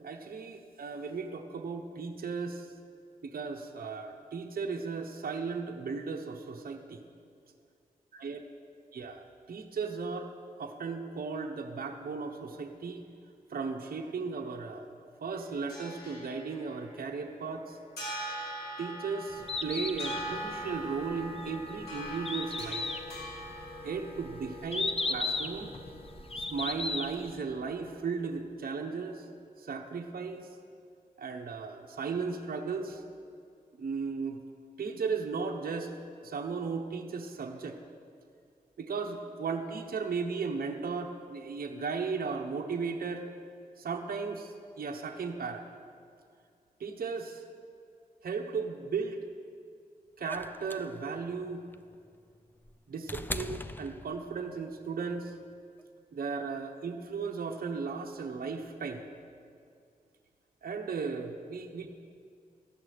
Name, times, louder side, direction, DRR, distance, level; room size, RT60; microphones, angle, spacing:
voice 1, 0.0-2.7 3.2-7.0 8.2-8.4 8.9-10.3 10.6-13.1 13.5-14.9 15.2-17.8 18.8-22.8 23.8-25.7 26.4-29.2 29.6-30.5 31.2-33.0 33.8-34.4 34.8-35.9 36.2-37.8 38.8-43.3 43.8-45.7 46.8-47.4 48.2-49.2 50.2-51.7 52.9-55.3 56.1-59.0 60.6-61.9, right 5 dB, 70° right, 3 dB, 1.0 m, -36 dB
sound 1, 15.3-28.0, right 1 dB, 80° left, 3.7 m, -43 dB
Bird, 19.3-27.3, left 3 dB, 35° left, 1.0 m, -36 dB
sound 2, 50.3-54.6 55.8-55.9, left 2 dB, 10° left, 0.5 m, -41 dB
13.5 x 6.1 x 8.2 m, 2.3 s
cardioid pair, 45°, 16 cm